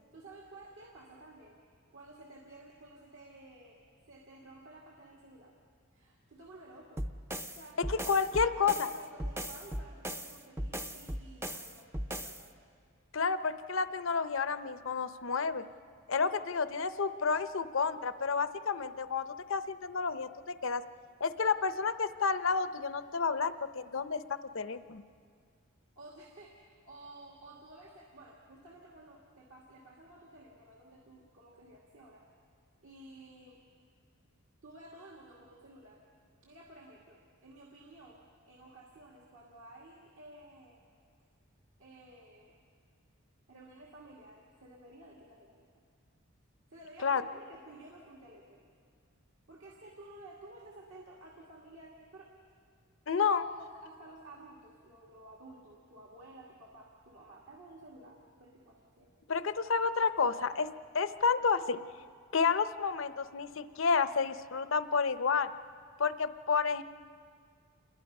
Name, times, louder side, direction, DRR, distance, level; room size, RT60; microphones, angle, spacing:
voice 1, 0.1-1.6 1.9-3.8 4.1-5.5 5.9-7.0 7.5-12.6 26.0-32.3 32.8-33.6 34.6-36.0 36.4-40.8 41.8-42.6 43.5-45.7 46.7-48.6 49.5-52.3 53.2-59.1, right 2 dB, 65° right, -2 dB, 2.3 m, -53 dB
sound 1, 7.0-12.5, equal, 10° right, 0.6 m, -38 dB
voice 2, 7.9-8.9 13.1-15.6 16.1-20.8 21.2-24.2 24.5-25.0 47.0-47.2 53.1-53.4 59.3-60.7 60.9-61.8 62.3-65.5 66.0-66.8, left 5 dB, 65° left, 12 dB, 0.7 m, -30 dB
28.0 x 21.5 x 5.4 m, 2.2 s
head